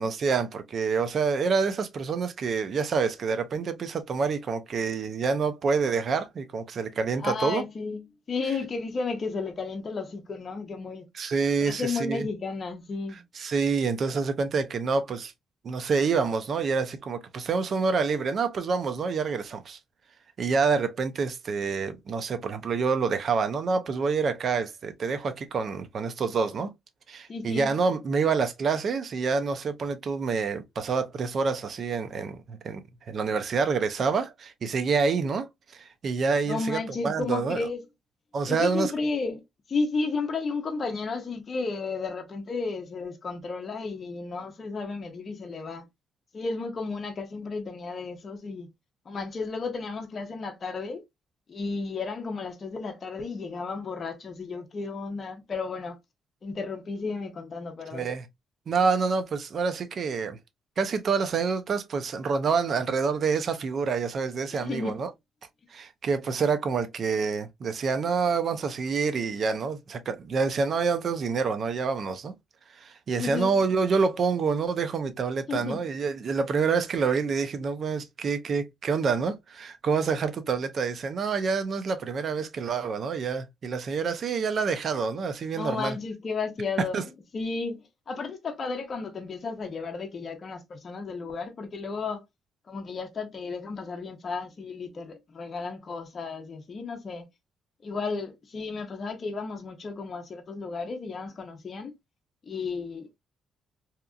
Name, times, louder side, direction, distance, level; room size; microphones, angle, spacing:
voice 1, 0.0-7.6 11.1-12.3 13.4-15.3 15.6-19.8 20.4-26.7 27.1-35.5 35.8-37.7 38.3-38.9 57.9-58.2 58.7-60.4 60.8-65.1 65.7-72.3 72.7-86.0 86.9-87.0, right 5 dB, 45° right, 0.4 m, -27 dB
voice 2, 7.2-11.1 11.6-13.2 27.3-27.8 36.5-37.8 38.5-39.4 39.7-45.9 46.3-48.7 49.1-51.0 51.5-56.0 56.4-58.1 64.5-65.0 73.2-73.6 75.5-75.8 85.5-92.2 92.7-97.3 97.8-101.9 102.4-103.2, left 4 dB, 35° left, 0.6 m, -33 dB
2.8 x 2.4 x 2.3 m
cardioid pair, 130°, 0 cm